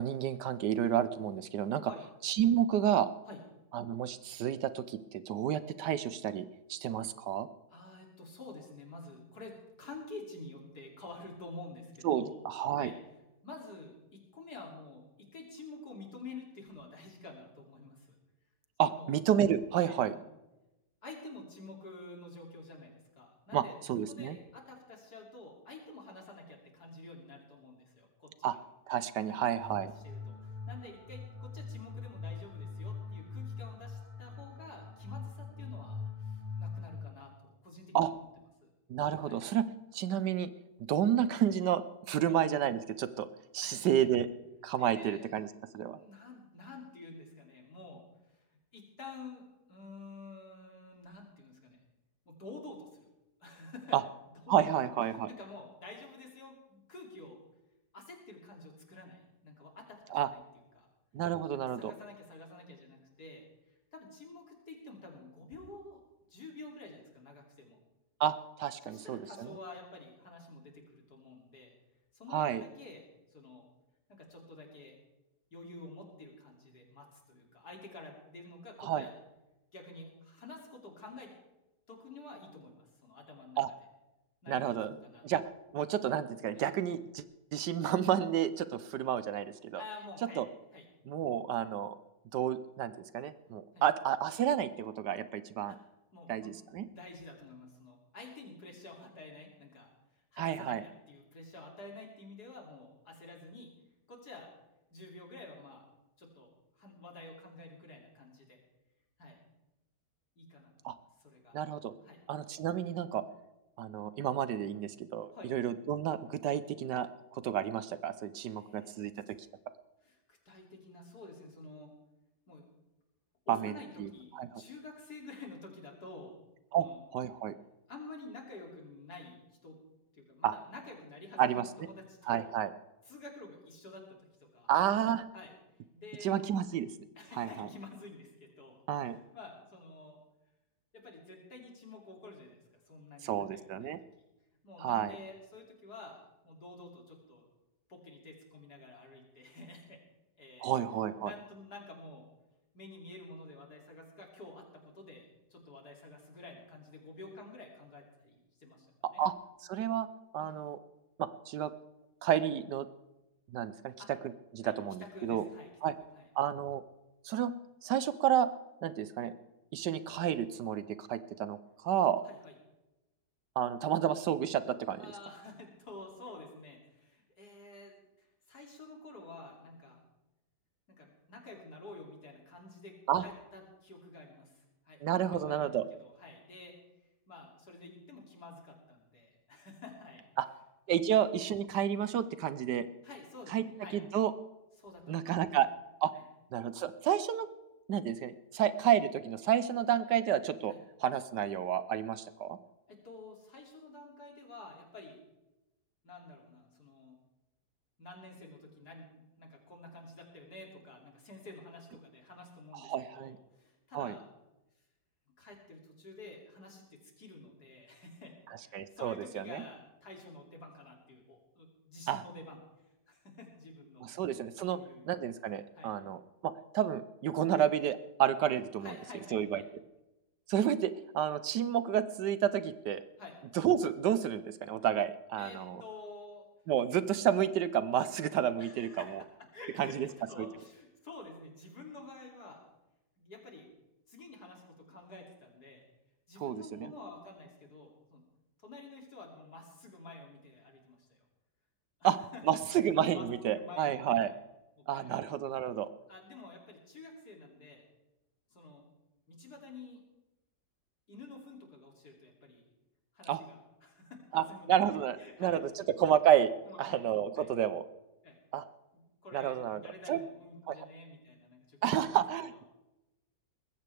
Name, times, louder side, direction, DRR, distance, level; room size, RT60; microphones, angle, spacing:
voice 1, 0.0-1.9 2.2-3.1 3.7-7.5 12.0-12.9 18.8-20.1 23.5-24.4 28.4-28.5 28.9-29.9 37.9-38.1 38.9-39.7 39.9-40.5 40.9-43.3 43.5-44.3 44.6-45.5 45.7-46.0 53.9-54.0 54.5-55.3 60.1-60.3 61.1-61.9 68.2-69.5 72.3-72.6 78.8-79.0 83.6-83.7 84.5-84.9 85.2-85.4 85.7-87.2 87.5-89.8 90.4-90.5 91.1-92.0 92.3-95.8 96.3-96.9 100.4-100.8 110.8-110.9 111.5-111.9 112.3-113.2 113.8-119.1 123.5-124.5 126.7-126.9 127.1-127.5 130.4-130.5 131.4-131.7 132.3-132.7 134.7-135.2 136.2-136.9 137.4-137.7 138.9-139.2 143.2-144.0 144.8-145.1 150.6-151.3 159.0-159.3 159.6-160.1 160.3-160.8 161.2-161.7 162.2-162.9 163.5-163.9 164.5-165.4 165.8-165.9 166.4-166.8 167.2-167.6 167.8-168.5 168.8-169.3 169.7-172.2 173.6-175.0 183.1-183.2 185.0-185.8 190.4-190.5 190.9-192.9 193.5-193.6 193.9-194.3 195.1-195.7 196.0-196.1 196.5-197.5 197.9-200.7 201.0-202.6 212.8-213.4 213.9-214.1 218.7-219.6 222.1-222.2 224.0-224.8 225.0-228.9 229.3-229.6 230.5-233.0 233.5-235.8 236.7-239.2 239.8-240.1 240.4-240.5 246.4-246.9 252.0-252.2 252.5-254.3 254.9-255.9 263.3-263.4 264.3-266.5 266.8-267.8 268.5-268.6 269.3-269.8 270.1-270.2 270.7-270.8 271.8-272.6, right 10 dB, 80° right, 14 dB, 1.4 m, -30 dB
voice 2, 7.7-12.4 12.8-12.9 13.4-18.2 18.9-19.1 19.8-20.2 21.0-23.8 24.1-28.6 29.3-29.5 29.9-38.1 38.6-38.7 39.2-39.4 42.2-42.3 43.6-44.1 44.8-45.3 45.9-48.0 48.3-48.4 48.7-49.4 49.7-51.8 52.3-53.1 53.4-54.0 54.5-54.8 55.1-57.4 57.9-60.4 60.7-60.9 61.5-63.5 63.9-66.0 66.3-67.8 68.8-71.8 72.1-73.6 74.1-75.0 75.5-79.1 79.7-81.3 81.9-83.6 84.4-85.2 86.5-86.6 89.8-90.5 90.7-90.8 93.7-93.8 95.7-95.8 96.1-96.5 96.9-103.7 104.1-104.5 104.9-105.9 106.2-108.6 109.2-109.4 110.4-111.6 112.0-112.2 115.3-115.5 118.4-119.2 120.0-121.9 122.5-122.7 123.5-126.4 126.7-127.0 127.9-129.8 130.1-132.5 133.0-134.7 135.3-135.6 135.9-136.3 137.2-140.2 140.9-142.6 142.9-143.9 144.6-147.5 147.9-150.0 150.4-150.7 151.2-152.3 152.7-159.2 160.4-160.5 164.0-164.1 164.6-164.7 165.1-165.7 166.1-166.3 172.2-172.5 174.9-180.0 180.9-186.8 187.3-190.2 193.0-194.0 194.8-195.4 196.1-196.2 200.7-200.8 202.9-205.2 206.0-207.2 208.0-209.1 209.4-214.3 215.4-218.3 218.6-222.6 223.1-224.1 224.7-225.1 225.7-225.9 228.8-229.6 233.2-233.4 235.4-236.4 238.6-239.1 239.5-242.7 243.2-243.7 244.1-245.9 246.3-248.2 248.6-251.2 252.0-252.4 253.1-254.3 254.8-255.3 256.1-257.9 258.5-258.8 259.3-260.0 261.1-262.7 263.1-264.8 265.2-265.6 266.7-267.0 267.4-267.5 268.2-268.4 268.9-272.2, left 2 dB, 65° left, 1 dB, 3.4 m, -50 dB
sound 1, 29.6-37.0, left 5 dB, 40° right, 3.7 m, -42 dB
20.0 x 15.0 x 3.4 m, 0.97 s
omnidirectional pair, 1.8 m